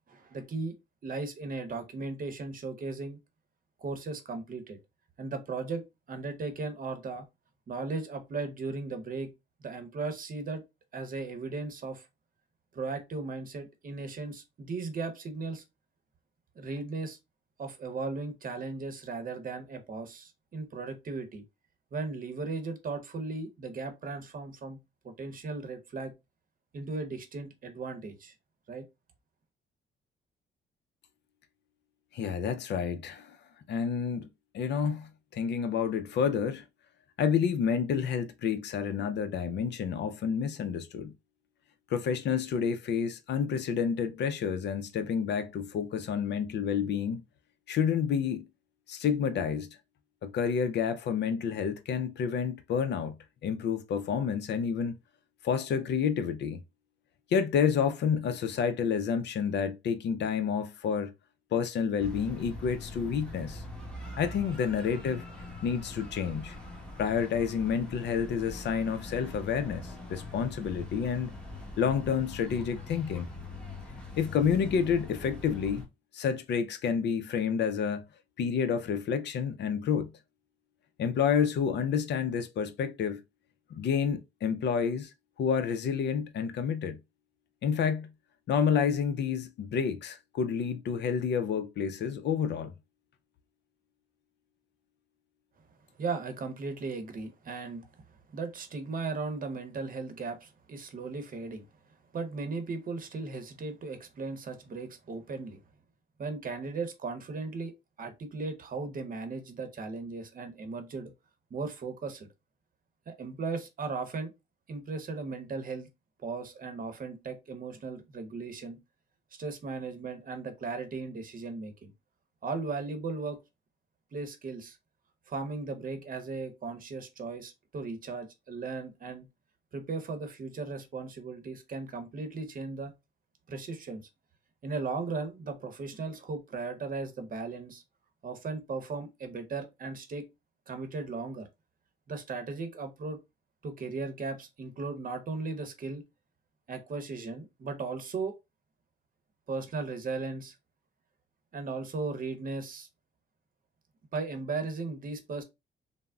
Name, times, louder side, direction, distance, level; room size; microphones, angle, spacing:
voice 1, 0.1-0.7 1.0-3.2 3.8-4.8 5.2-5.8 6.1-7.2 7.7-9.3 9.6-10.6 10.9-12.1 12.7-15.6 16.6-17.2 17.6-21.4 21.9-24.8 25.0-26.1 26.7-28.3 28.7-28.8 96.0-97.9 98.3-101.6 102.1-105.6 106.2-107.7 108.0-111.1 111.5-112.3 113.1-114.3 114.7-115.9 116.2-118.8 119.3-121.9 122.4-123.4 124.1-124.8 125.3-129.3 129.7-132.9 133.5-134.1 134.6-137.8 138.2-140.3 140.7-141.5 142.1-143.2 143.6-146.0 146.7-148.3 149.5-150.6 151.5-152.9 154.1-155.4, right 4 dB, 45° right, 0.8 m, -37 dB
voice 2, 32.1-33.4 33.7-34.3 34.5-36.6 37.2-41.1 41.9-47.2 47.7-48.5 48.9-49.7 50.2-53.1 53.4-54.9 55.4-56.6 57.3-61.1 61.5-63.6 64.2-65.3 65.6-66.5 67.0-71.3 71.8-73.3 74.2-75.9 76.1-78.0 78.4-80.1 81.0-83.2 83.7-85.1 85.4-87.0 87.6-88.1 88.5-92.7, left 7 dB, 60° left, 0.4 m, -29 dB
sound 1, 62.0-75.8, left 2 dB, 5° left, 1.0 m, -43 dB
3.5 x 2.0 x 2.3 m
cardioid pair, 90°, 20 cm